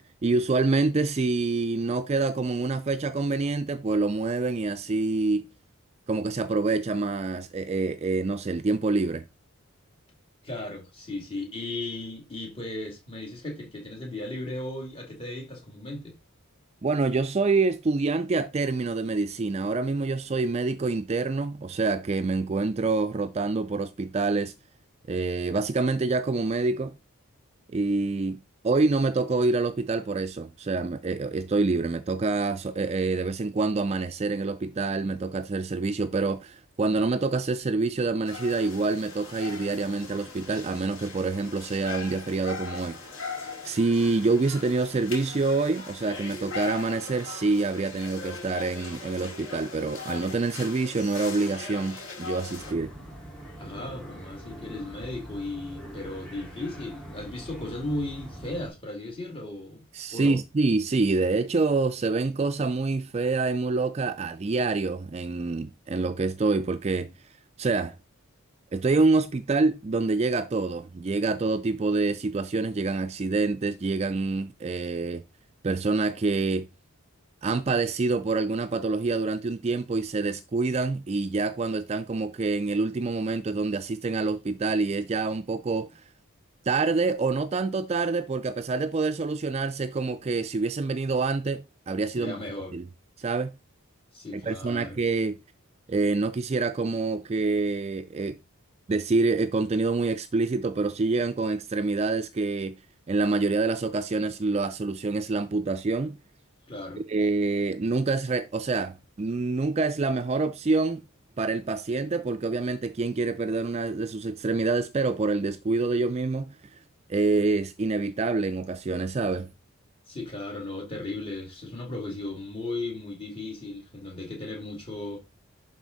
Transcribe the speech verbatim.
Y usualmente si no queda como en una fecha conveniente, pues lo mueven y así como que se aprovecha más, eh, eh, eh, no sé, el tiempo libre. Claro, sí, sí. Y, y pues me dices que, que, que tienes el día libre hoy, ¿a qué te dedicas comúnmente? Bueno, yo soy estudiante a término de medicina. Ahora mismo yo soy médico interno, o sea que me encuentro rotando por hospitales, eh, básicamente ya como médico. Y hoy no me tocó ir al hospital por eso, o sea, me- eh, estoy libre. Me toca so- eh, eh, de vez en cuando amanecer en el hospital, me toca hacer servicio, pero cuando no me toca hacer servicio de amanecida, igual me toca ir diariamente al hospital, a menos que, por ejemplo, sea un día feriado como hoy. Si yo hubiese tenido servicio hoy, o sea, que me tocara amanecer, sí habría tenido que estar en, en el hospital, pero al no tener servicio no era obligación yo asistir. Ah, ¿cómo así que eres médico? Y, pero difícil. ¿Has visto cosas muy feas, por así decirlo? ¿O, o Sí, no? sí, sí, de hecho se ven cosas muy feas y muy locas a diario en, en lo que estoy, porque, o sea, estoy en un hospital donde llega todo, llega todo tipo de situaciones, llegan accidentes, llegan eh, personas que han padecido por alguna patología durante un tiempo y se descuidan y ya cuando están como que en el último momento es donde asisten al hospital y es ya un poco tarde o no tanto tarde porque a pesar de poder solucionarse es como que si hubiesen venido antes habría sido Era más mejor. fácil, ¿sabes? Sí, Hay personas claro. que eh, no quisiera como que eh, decir eh, contenido muy explícito, pero sí llegan con extremidades que en la mayoría de las ocasiones la solución es la amputación. Claro. Eh, nunca es, re- o sea, nunca es la mejor opción para el paciente porque obviamente quién quiere perder una de sus extremidades, pero por el descuido de ellos mismos es inevitable en ocasiones, ¿sabes? Sí, claro, no, terrible. Es es una profesión muy, muy difícil, en donde hay que tener mucho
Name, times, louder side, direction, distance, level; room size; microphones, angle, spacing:
voice 1, 0.0-5.5 6.1-9.2 16.8-24.5 25.1-27.0 27.7-43.0 43.4-52.9 59.9-67.1 67.6-68.0 68.7-75.2 75.6-76.7 77.4-85.9 86.6-92.4 92.7-92.8 93.2-93.5 94.3-95.4 95.9-98.4 98.9-102.8 103.1-106.2 107.0-111.0 111.4-116.8 117.1-119.5, right 3 dB, 30° right, 0.3 m, -26 dB
voice 2, 10.4-16.1 53.6-59.9 60.1-60.4 92.1-92.7 94.1-95.0 106.7-107.0 120.1-125.2, left 2 dB, 25° left, 2.5 m, -36 dB
sound 1, 38.2-52.7, left 4 dB, 60° left, 3.1 m, -40 dB
sound 2, 52.6-58.7, right 1 dB, 5° left, 4.0 m, -43 dB
11.0 x 4.2 x 4.0 m
head